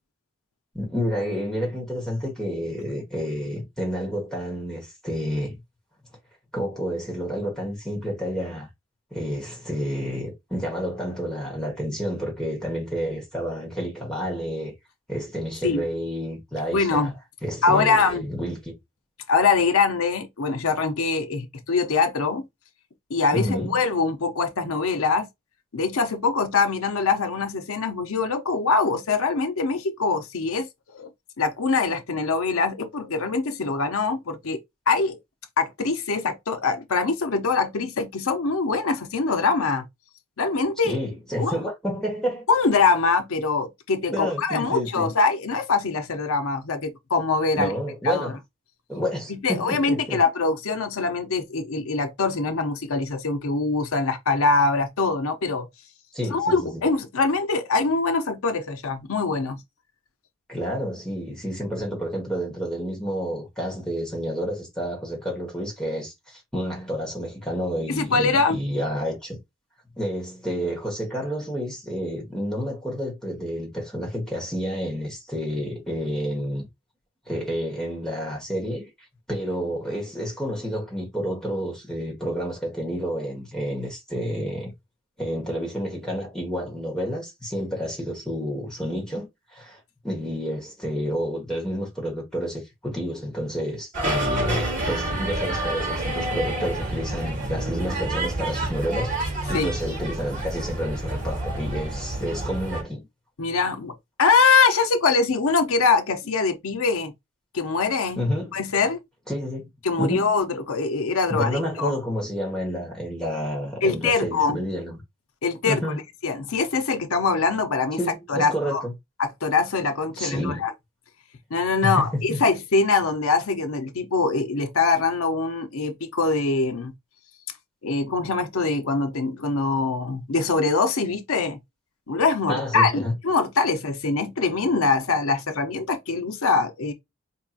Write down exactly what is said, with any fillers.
Mira, y mira qué interesante que eh, en algo tan, este, ¿cómo puedo decirlo? Algo tan simple te haya este, llamado tanto la, la atención, porque también te estaba Angélica Vale, este, Michelle Sí, Ray, bueno, Laisha, ahora, este, Wilkie. ahora de grande, bueno, yo arranqué, eh, estudio teatro y a veces Ujú. vuelvo un poco a estas novelas. De hecho, hace poco estaba mirándolas algunas escenas, pues yo, loco, wow, o sea, realmente México, si es la cuna de las telenovelas, es porque realmente se lo ganó, porque hay actrices, acto- ah, para mí sobre todo actrices, que son muy buenas haciendo drama. Realmente Sí, sí, un, un drama, pero que te conmueve sí, sí, mucho, o sí. sea, hay- no es fácil hacer drama, o sea, que conmover al No, bueno, espectador. bueno. ¿Viste? Obviamente que la producción no solamente es el, el- el actor, sino es la musicalización que usan, las palabras, todo, ¿no? Pero son Sí, sí, muy, sí, bu- sí. es- realmente hay muy buenos actores allá, muy buenos. Claro, sí, sí, cien por ciento. Por ejemplo, dentro del mismo cast de Soñadoras está José Carlos Ruiz, que es un actorazo mexicano ¿Ese cuál y, era? y ha hecho. Este, José Carlos Ruiz, eh, no me acuerdo del, pre- del personaje que hacía en este, en, eh, eh, en la serie, pero es, es conocido aquí por otros eh, programas que ha tenido en, en este, en televisión mexicana, igual novelas, siempre ha sido su, su nicho y este, o de los mismos productores ejecutivos. Entonces, eh, pues ya sabes que a veces los productores utilizan las mismas personas para sus novelas, Sí, entonces él utiliza casi siempre el mismo reparto y es, es común aquí. mira. Ah, ya sé cuál es. Sí, uno que era, que hacía de pibe que muere, Ujú. ¿puede ser? Sí, sí, sí. Que Ujú. murió, dro- eh, eh, era Pero no me acuerdo drogadicto. cómo se llama en la, en la, El en la serie, se me terco. olvida el nombre. El terco le Ujú. decían. Si ese es el que estamos hablando, para mí es Sí, es actorazo, correcto. actorazo de la concha de la Sí. lora. No, no, no. Esa escena donde hace que donde el tipo eh, le está agarrando un eh, pico de, eh, ¿cómo se llama esto de cuando, te- cuando de sobredosis, ¿viste? Boludo, es Ah, sí. mortal. Ajá. Es mortal esa escena, es tremenda. O sea, las herramientas que él usa. eh,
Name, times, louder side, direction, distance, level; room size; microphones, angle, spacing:
voice 1, 0.7-5.6 6.5-8.7 9.1-14.7 15.1-17.1 17.4-18.7 23.3-23.8 40.8-42.4 44.1-45.1 47.5-48.4 48.9-50.2 56.1-56.8 60.5-69.4 70.0-76.6 77.3-78.9 79.3-84.7 85.2-89.8 90.0-99.1 99.5-103.0 108.2-108.6 109.3-109.7 110.0-110.3 111.3-115.0 115.7-116.0 118.0-118.9 120.2-120.6 121.8-122.4 132.5-133.1, equal, 5° left, 1.4 m, -29 dB
voice 2, 16.7-17.1 17.6-18.3 19.3-22.5 23.1-25.3 25.7-31.1 31.4-34.6 34.9-35.2 35.6-39.8 40.4-41.0 41.4-41.6 42.5-47.7 48.0-48.3 49.3-55.7 56.3-59.6 67.9-68.6 99.5-99.7 103.4-107.1 107.5-109.0 109.8-112.0 113.8-114.6 115.4-115.8 116.2-118.0 118.3-118.8 119.2-120.7 121.5-126.9 127.8-131.6 132.1-136.9, left 4 dB, 70° left, 0.7 m, -23 dB
sound 1, 93.9-102.8, right 1 dB, 35° right, 1.6 m, -28 dB
4.5 x 2.9 x 2.4 m
head